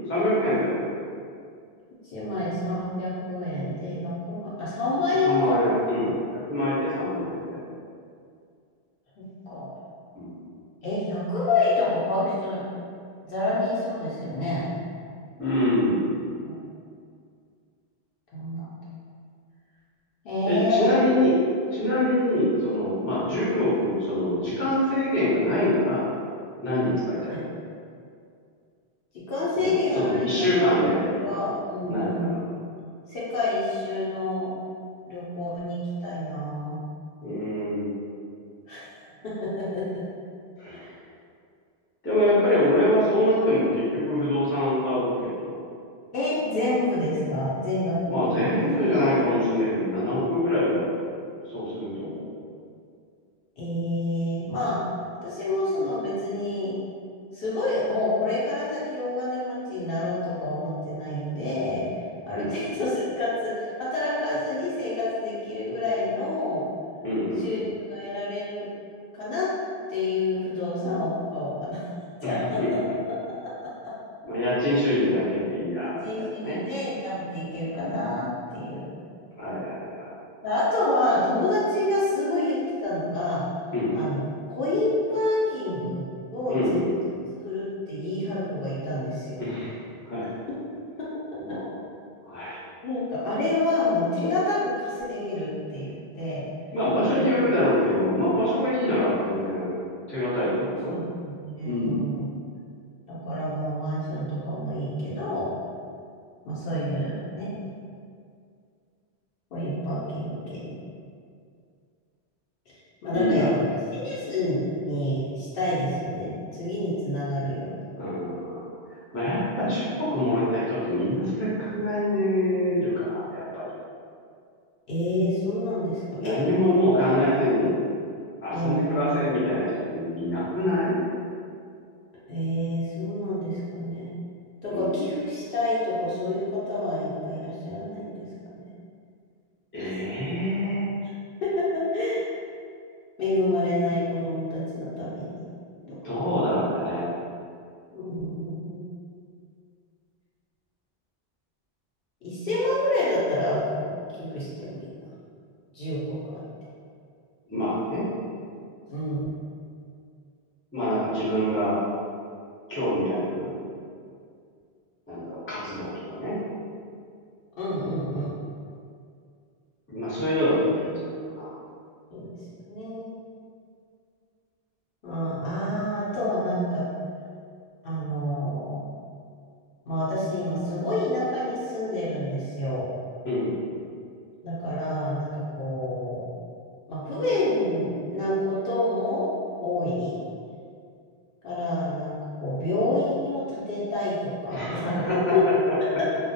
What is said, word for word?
さんびゃくえんいちまいさんびゃくえんでひゃくまい、あ、さんまいえんか。さんまい円。うん。ひゃくまいでさんびゃくえんだよ。そっか。うん。え、ひゃくまいとか買う人、ざらにいそうですよね。うん。うん、どうなんだ。え、ちなえみに、ちなみに、その、まあ、じゅうおく、その、時間制限がないなら、何に使いたい？ー、時間制限がその、ないなら、一週間で私は、う何か。ん、世界一周の旅行に行きたいな。うーん。でもやっぱり俺はそうなっても結局不動産買うけど、え、全部ですか？全まあ額ですか？全部じゃないかもしれないけど、ななおくぐらいはそうすると、ええ、まあ、私もその別に、すごいもうこれから先お金持ちになろうとか思ってないんで、ある程うん、度生活、働かずに生活できるぐらいのうん、うん。収入が得られるかなっていう不動産を買おうかな。じゃあ、まあ家賃収入だけでいいや、みたいなね。人収入で食べていけるかなっていう。はいはいはあとは、友達がすごい言ってたのが、い。うん、あの、コインパーキングをうん、絶対作るって言い張る子がいたんですよ。うん。はい。おはい。なんか、あれはもう手堅く稼げるって言って、まあ場所によるだろうけど、まあ場所がいいなら全然手堅いと思うよ。そうですよね。ううん。ん。だからまあマンションとかもいいけど、まあそういうね、コインパーキング系の。まあなんかやっぱいいな。ビジネスにしたいですよね。次につながるように。うん。まあやっぱじゅうおくもらった人ってみんなそれ考えるから、やっぱり。ええ、そうなんですか。え、何ももう考えずに遊んで暮うん。らせみたいな人っていなくない？ええ、そうなんですかね。とか、うん。寄付したいとか、そういう方はやっぱいらっしゃらないんですかね。ええ恵まれない子供たちのために、とか。どうだろうね。うん。せんまんぐらいだったら、寄付してもいいな。じゅうおくあって。まあね。うん。まあなんか自分が興味ある、なんだろう、活動とかね。うんうんうん。まあそういうのだったらいいんじゃないかな。そうですよね。ああー、あとはなんか、あのーまあ私今すごい田舎に住んでるんですよ。うん。だから、なんかこう、まあ、不便なことも多いから、なんかこう、病院を建てたいとか、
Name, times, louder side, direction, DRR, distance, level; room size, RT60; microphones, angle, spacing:
voice 1, 0.1-0.8 5.2-7.6 10.1-10.4 15.4-16.2 20.5-21.3 21.7-26.0 26.6-27.4 29.6-31.5 31.9-32.3 37.2-37.9 40.6-40.9 42.0-45.5 48.1-50.9 51.5-52.2 62.3-62.5 67.0-67.5 72.2-72.7 74.2-76.6 79.4-80.1 83.7-83.9 86.5-86.9 89.4-89.7 90.0-90.3 91.4-91.7 92.2-92.6 96.7-99.7 100.1-100.9 101.6-102.1 113.1-113.5 118.0-118.6 119.1-123.7 126.2-127.8 128.4-130.9 134.7-135.0 139.7-140.8 145.8-147.1 157.5-158.0 160.7-161.8 162.7-163.6 165.1-166.4 169.9-171.0 171.3-171.5 183.2-183.5 194.5-195.3 195.6-195.7, left 1 dB, 15° left, -10 dB, 0.6 m, -25 dB
voice 2, 2.0-5.6 9.2-9.3 9.5-9.7 10.8-12.7 13.2-14.7 16.4-16.6 18.3-18.7 20.2-21.1 27.3-27.4 29.1-32.4 33.1-34.5 35.1-36.8 38.7-39.1 39.4-40.0 40.7-41.0 46.1-48.8 53.6-54.8 55.2-56.7 57.3-61.8 62.3-66.6 67.4-68.6 69.2-69.5 69.9-71.8 72.2-72.6 75.8-78.9 80.4-82.6 82.8-83.5 83.9-84.2 84.5-86.1 86.3-86.8 87.4-89.4 92.8-96.5 97.1-97.3 100.8-102.3 103.1-105.5 106.4-107.5 109.5-110.8 113.0-117.8 124.9-126.4 127.0-127.5 128.5-129.2 132.3-134.1 134.6-138.2 138.5-138.6 139.8-140.0 141.0-141.1 141.4-142.3 143.2-145.5 145.9-146.2 147.9-148.9 152.2-154.9 155.7-156.4 158.9-159.2 167.6-168.3 172.1-172.3 172.7-173.1 175.0-176.8 177.8-178.8 179.9-182.9 184.4-186.3 186.9-189.3 189.6-190.2 191.4-194.9 195.3-195.4 196.0-196.1, left 1 dB, 65° left, -8 dB, 0.7 m, -28 dB
2.3 x 2.1 x 2.6 m, 2.3 s
omnidirectional pair, 1.1 m